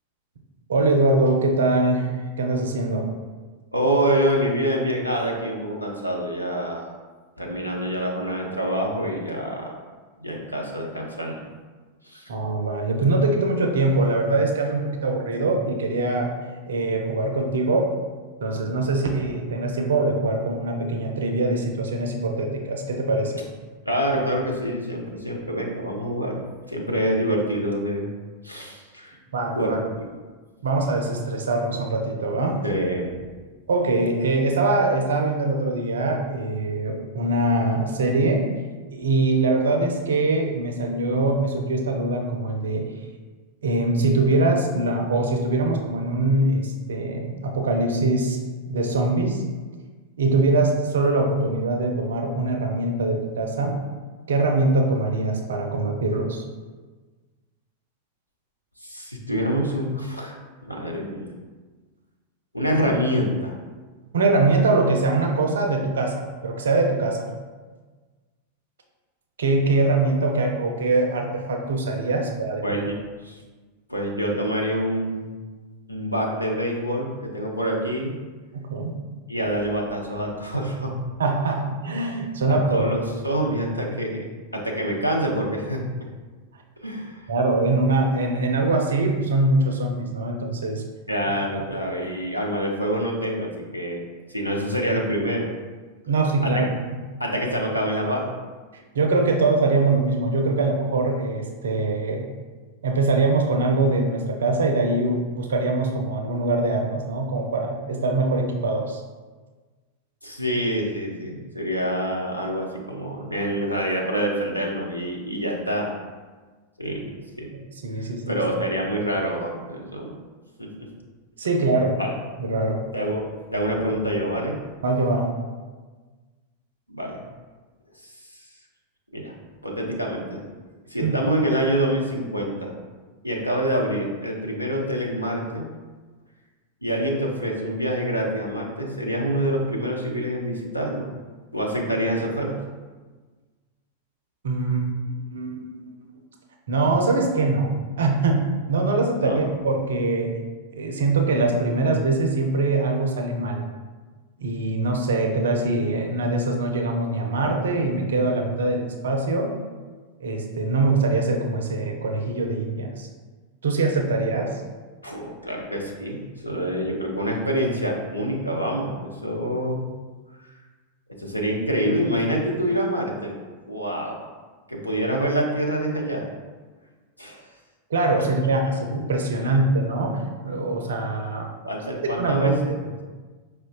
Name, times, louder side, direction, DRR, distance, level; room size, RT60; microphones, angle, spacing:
voice 1, 0.7-2.1 2.4-3.1 12.3-16.3 16.7-17.9 18.4-23.4 29.3-29.8 30.6-32.6 33.7-38.4 38.9-42.9 43.6-48.4 48.7-49.4 50.2-53.8 54.3-56.4 64.1-67.3 69.4-72.8 78.5-78.9 81.2-82.9 83.3-83.4 87.3-90.8 96.1-97.0 98.9-102.3 102.8-109.0 117.8-118.4 121.4-122.0 122.4-122.8 124.8-125.3 131.0-131.2 144.4-144.8 145.3-145.9 146.7-147.7 148.0-150.4 150.8-153.6 154.4-159.5 160.2-163.1 163.6-164.5 177.9-181.5 182.2-182.5, right 2 dB, 65° right, 3 dB, 0.4 m, -23 dB
voice 2, 3.7-6.9 7.4-9.7 10.2-11.4 12.0-12.3 23.9-26.4 26.7-28.1 28.4-29.2 29.6-30.1 32.6-33.2 58.8-60.4 60.6-61.3 62.5-63.6 72.6-73.0 73.2-73.4 73.9-75.3 75.9-78.1 79.3-80.9 82.4-85.8 86.8-87.2 91.1-94.0 94.3-95.5 96.4-96.7 97.2-98.3 110.2-115.9 116.8-117.5 118.3-120.2 120.6-120.9 122.0-122.1 122.9-124.6 126.9-127.2 128.0-128.1 129.1-129.3 129.6-130.4 130.9-132.7 133.2-135.6 136.8-141.1 141.5-142.5 149.2-149.4 165.0-166.2 166.4-169.8 171.2-173.3 173.7-174.3 174.7-176.3 177.2-177.4 181.6-182.8, equal, 90° left, -1 dB, 0.5 m, -26 dB
5.0 x 2.2 x 2.2 m, 1.4 s
figure-of-eight pair, 90°, 0 cm